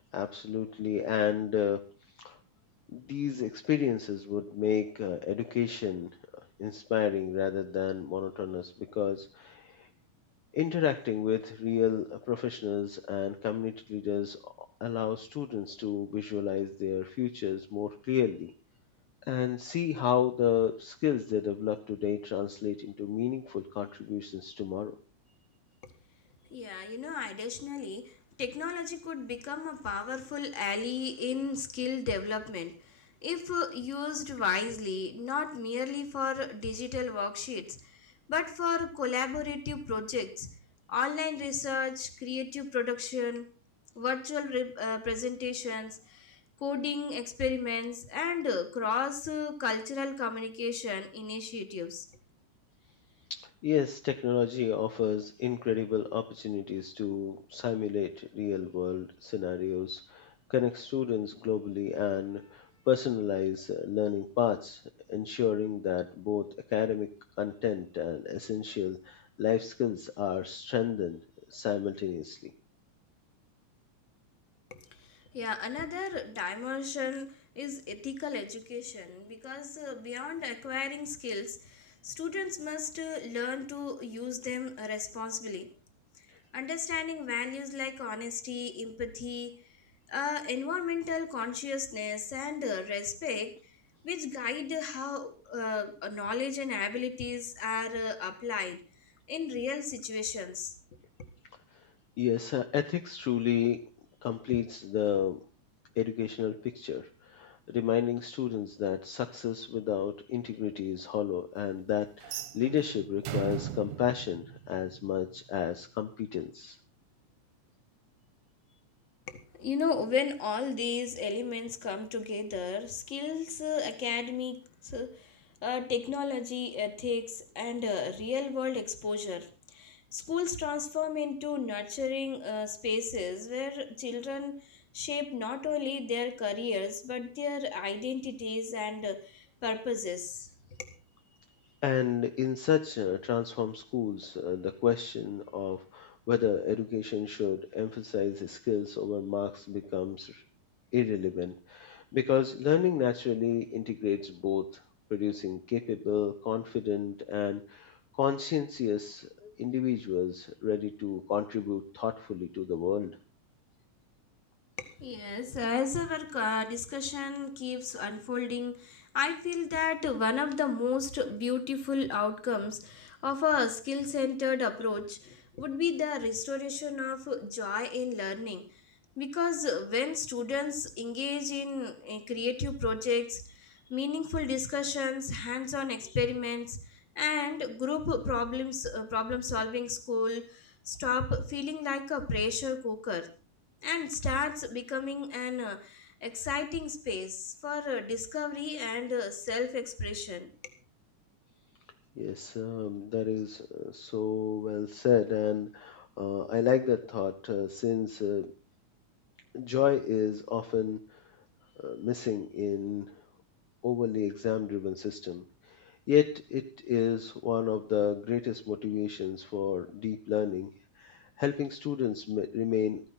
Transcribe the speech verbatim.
Absolutely. And uh, these experiences would make uh, education uh, inspiring rather than monotonous because interacting with real uh, professionals and community leaders allows students to visualize their futures more clearly and see how the skills they develop today translate into meaningful contributions tomorrow. Yeah, you know, additionally, technology could become a powerful ally in skill development if uh, used wisely, not merely for digital worksheets, but for collaborative projects, online research, creative production, virtual rep- uh, presentations, coding experiments, and cross cultural communication initiatives. Yes, technology offers incredible opportunities to simulate real world scenarios, connect students globally, and personalize uh, learning paths, ensuring that both academic content and essential life skills are strengthened simultaneously. Yeah, another dimension is ethical education because uh, beyond acquiring skills, students must uh, learn to use them responsibly. Understanding values like honesty, empathy, uh, environmental consciousness, and uh, respect, which guide how uh, knowledge and abilities are uh, applied in real situations. Yes, uh, ethics truly completes the educational picture, reminding students that success without integrity is hollow and that leadership requires compassion as much as competence. You know, when all these elements come together, skills, uh, academics, uh, uh, technology, ethics, and uh, real world exposure, schools transform into nurturing uh, spaces where children shape not only their careers but their identities and uh, purposes. And in such uh, transformed schools, uh, the question of whether education should emphasize skills over marks becomes irrelevant because learning naturally integrates both, producing capable, confident, and conscientious individuals ready to contribute thoughtfully to the world. Yes, as our uh, discussion keeps unfolding, I feel that one of the most beautiful outcomes of a skill centered approach would be the restoration of joy in learning. Because when students engage in uh, creative projects, meaningful discussions, hands on experiments, and group problems, uh, problem solving, school stop feeling like a pressure cooker and starts becoming an uh, exciting space for uh, discovery and uh, self expression. Yes, um, that is uh, so well said, and uh, I like that thought uh, since uh, joy is often uh, missing in overly exam driven system. Yet it is one of the greatest motivations for deep learning, helping students ma- remain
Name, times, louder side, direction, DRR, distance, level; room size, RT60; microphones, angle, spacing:
voice 1, 0.0-1.8 2.2-2.4 2.9-6.1 6.6-9.9 10.5-14.4 14.8-18.5 19.2-24.9 53.3-64.8 65.1-67.1 67.4-71.2 71.5-72.5 86.3-86.4 101.7-101.9 102.2-103.8 104.2-105.4 106.0-116.8 141.8-150.4 150.9-154.8 155.1-163.2 183.9-184.0 202.2-208.5 209.5-211.4 211.8-213.2 213.8-223.0, left 10 dB, 75° left, 10 dB, 1.3 m, -31 dB
voice 2, 26.5-28.1 28.4-40.5 40.9-43.4 43.9-52.1 75.3-85.7 86.5-89.5 90.1-93.6 94.0-98.8 99.3-100.7 119.3-125.4 125.6-140.5 164.8-178.6 179.2-193.3 193.8-200.5, left 6 dB, 35° left, 9 dB, 1.3 m, -33 dB
Closing Metal Door, 112.2-115.3, right 11 dB, 70° right, 1.8 m, -38 dB
14.5 x 14.5 x 4.2 m, 0.34 s
omnidirectional pair, 3.5 m